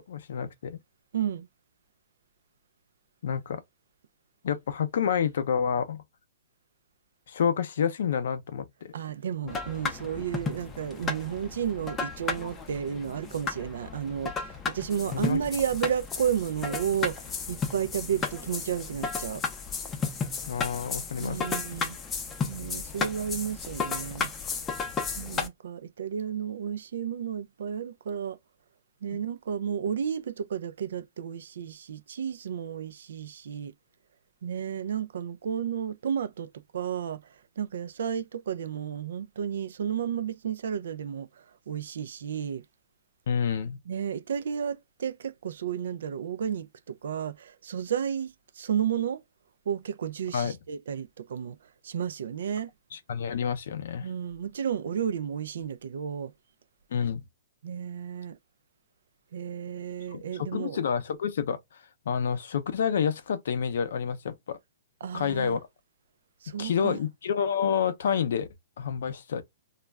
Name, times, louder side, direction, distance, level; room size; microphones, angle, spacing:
voice 1, 0.1-0.8 3.2-3.6 4.4-6.0 7.3-8.9 9.4-9.5 15.1-15.4 20.5-21.4 29.1-29.2 43.3-43.8 50.3-50.5 52.9-54.1 56.9-57.2 60.1-61.6 62.1-64.6 65.1-65.6 66.6-68.5 68.8-69.4, left 7 dB, 70° left, 0.5 m, -28 dB
voice 2, 1.1-1.5 8.9-19.4 21.2-22.0 22.4-24.3 25.2-28.4 29.0-33.7 34.4-37.2 37.6-41.3 41.7-42.6 43.9-49.2 49.7-51.6 51.8-52.7 54.0-56.3 57.6-58.4 59.3-60.8 65.0-65.6 66.4-67.0, right 8 dB, 70° right, 0.3 m, -32 dB
sound 1, 9.5-25.5, left 5 dB, 15° left, 0.5 m, -34 dB
2.3 x 2.1 x 3.3 m
hypercardioid pair, 155°, 0 cm